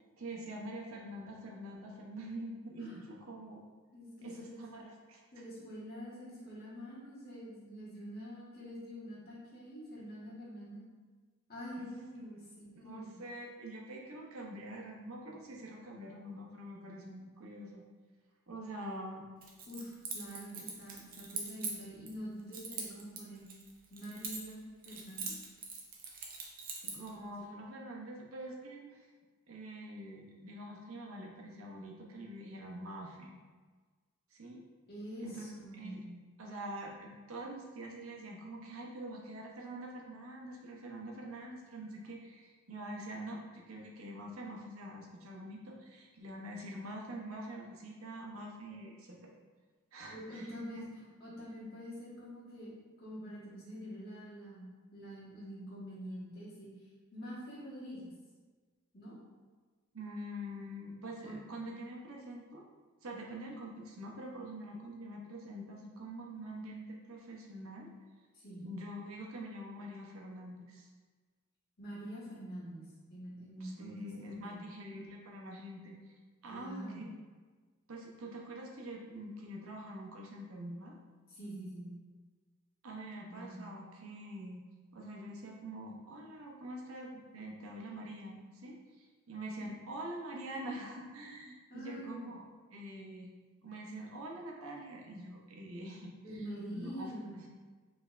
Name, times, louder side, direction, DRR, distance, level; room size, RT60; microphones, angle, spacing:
voice 1, 0.2-3.6 4.2-5.2 11.8-12.4 12.8-17.8 18.5-19.2 26.8-29.1 29.5-33.3 34.3-34.6 35.2-35.5 35.7-36.0 36.4-49.3 49.9-50.6 59.9-62.6 63.0-67.9 68.6-70.9 73.6-76.1 76.4-77.1 77.9-81.0 82.8-84.6 84.9-92.4 92.7-93.3 93.6-96.4 96.7-97.5, right 1 dB, 85° right, -1 dB, 0.8 m, -45 dB
voice 2, 3.9-4.6 5.3-10.8 11.5-13.1 19.7-23.4 23.9-25.3 27.1-27.2 34.9-36.1 50.1-52.7 53.0-56.7 57.1-58.1 58.9-59.2 61.2-61.5 68.3-68.7 71.8-74.7 76.5-77.0 81.3-81.9 83.3-83.7 89.6-89.7 91.7-92.4 96.2-97.3, equal, 45° left, -7 dB, 1.4 m, -46 dB
Keys jangling, 19.4-22.1 22.5-24.6 24.8-27.1, right 4 dB, 45° right, 0.6 m, -42 dB
5.1 x 3.3 x 2.5 m, 1.4 s
head